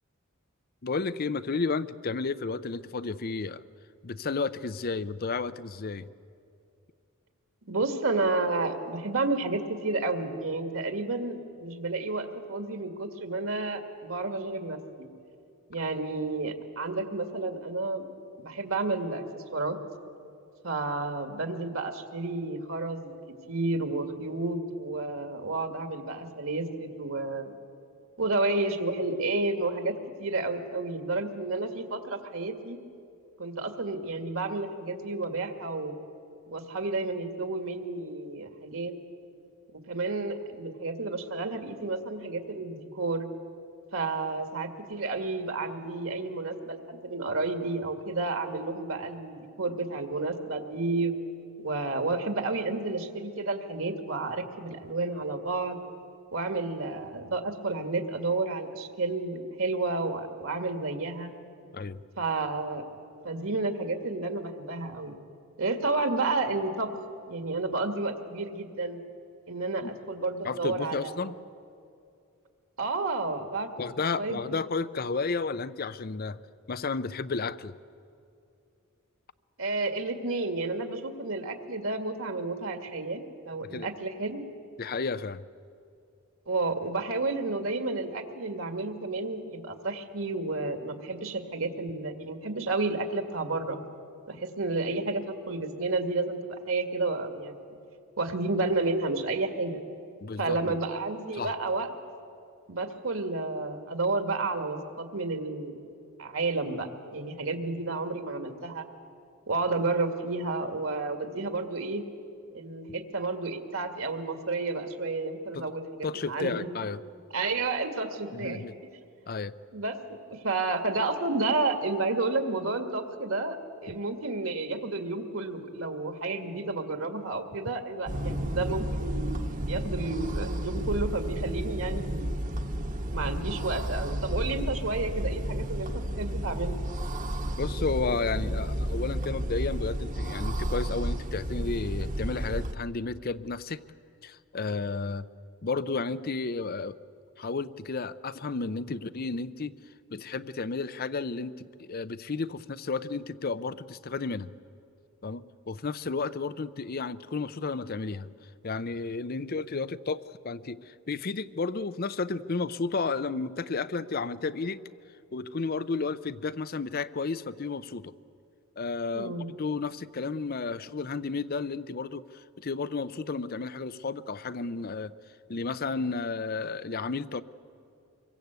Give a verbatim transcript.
بقول لك ايه، ما تقولي لي بقى انت بتعملي ايه في الوقت اللي انت فاضيه فيه؟ بتسلي وقتك ازاي؟ بتضيعي وقتك ازاي؟ بص، انا بحب اعمل حاجات كتير قوي، يعني تقريبا مش بلاقي وقت فاضي من كتر ما انا بعرف اشغل نفسي. يعني عندك مثلا انا بحب اعمل اكسسوارات، فبنزل بقى اشتري خرز كتير وخيوط و- واقعد اعمل بقى سلاسل و- وغوايش وحلقان وحاجات كتيرة قوي قوي، لدرجة ان انا في فترة في حياتي كنت اصلا يعني بعمل الحاجات دي وببيعها و... واصحابي دايما يطلبوا مني حاجات. وكمان من الحاجات اللي بشتغلها بايدي مثلا حاجات الديكور، فساعات كتير قوي يبقى عندي اي مناسبة لحد من قرايبي او كده اعمل لهم بقى الديكور بتاع المناسبة دي. و- واحب قوي انزل اشتري كده الحاجات واركب الالوان على بعض، واعمل آه، ادخل على النت ادور على الاشكال حلوة و- واعمل زيها. ايوه. ف... فدي من الحاجات اللي انا بحبها قوي. غير طبعا بقى الطبخ، يعني انا بقضي وقت كبير جدا ان انا ادخل برضو عرفت ادور تطبخي على. اصلا؟ اه، بعرف اطبخ واخدها كويس واخدها جدا. طيب كهوايه ولا انت عشان مثلا بتحبي الاكل؟ آه الاتنين، يعني انا بشوف ان الاكل ده متعة من متع الحياة لو كده. الاكل حلو. دي حقيقه فعلا. و- وبحاول انه دايما الاكل اللي اعمله كمان يبقى صحي، وما بحبش الحاجات اللي يعني ما بحبش قوي الاكل بتاع بره. بحس ان اي حاجة تدخل جسمنا دي لازم تبقى حاجة كده يعني واخدين بالنا منها، مش اي حاجة. بالظبط. فلما بقى عندي صح. بقى وقت بدخل آه، ادور بقى على وصفات من العالم بقى، يعني حاجات جديدة عمري ما عملتها، واقعد اجرب فيها و- واديها برضو ايه الحتة برضو ايه بتاعتي او المصرية بقى شوية، ممكن ازود حاجات التاتش من بتاعك، عندي. ايوه. ايوه، التاتش بتاعي. ايوه. بس ف... فده اصلا ده اللي عايزه اقول لك، موضوع الطبخ ده ممكن ياخد اليوم كله لو حاجه جديده بجربها او كده، لا يعني ده ممكن ياخد اليوم كله، فبيخليني يعني ما عنديش وقت قوي. طب قول لي انت شويه كده، ايه الحاجات اللي انت بتحب تعملها؟ بص، هو يعني اولا كده مبدئيا بجد انت يعني انت كويس قوي ان انت بتعتني بتعملي حاجات هاند ميد كده بنفسك. آه برضو يعني انت آه، حاولت كده افهم ان انت بتقولي ان انت بتحبي تعملي الحاجه اللي انت ب- آه، بتفيدك، وفي نفس الوقت انت بتبقى برضو بتستفادي منها. فاهم؟ وفي نفس الوقت برضو انت ايه يعني بتكوني مبسوطه لما تعمليها. يعني اللي انت قلتي دلوقتي الطبخ، فانت بيفيدك برضو، وفي نفس الوقت بتكوني مبسوطه لما بتاكلي اكله انت عملتها بايدك، وبتكوني برضو اللي هو الفيدباك مثلا بتاعك كويس، فبتبقي مبسوطه. آه مم. برضو نفس الكلام، آه شغل الهاند ميد ده اللي انت برضو بتبقى برضو مبسوطه لما تعملي حاجه لاصحابك، او حاجه آه اللي مثلا آه لعميل.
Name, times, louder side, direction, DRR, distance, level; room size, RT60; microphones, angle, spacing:
voice 1, 0.8-3.6 4.0-6.1 61.7-62.0 69.8-69.9 70.4-71.4 73.8-76.4 76.7-77.7 83.7-83.9 84.8-85.4 100.2-100.7 101.3-101.5 115.5-115.7 116.0-117.0 118.3-118.7 119.3-119.5 128.3-128.4 137.6-143.8 144.2-145.3 145.6-147.0 147.4-149.7 150.1-154.5 155.2-158.3 158.6-164.8 165.3-168.1 168.8-169.3 169.6-175.1 175.5-177.4, left 4 dB, 45° left, 16 dB, 0.6 m, -32 dB
voice 2, 7.7-15.1 15.7-18.0 18.4-19.8 20.6-23.1 23.5-27.5 28.2-32.8 33.4-35.9 36.5-38.9 39.7-43.3 43.9-51.1 51.6-55.8 56.3-61.3 62.2-62.8 63.2-65.2 65.6-66.9 67.3-69.0 69.5-71.3 72.8-73.7 74.2-74.4 79.6-84.4 86.5-93.8 94.3-97.5 98.2-99.8 100.4-101.9 102.7-105.8 106.2-108.8 109.5-112.0 112.5-116.7 117.3-118.6 119.7-120.0 120.3-129.4 129.7-132.3 133.1-136.8 169.1-169.5, right 3 dB, 70° right, 6 dB, 2.0 m, -31 dB
sound 1, 128.0-142.7, right 1 dB, 35° right, 1.1 m, -32 dB
25.5 x 23.0 x 8.2 m, 2.5 s
head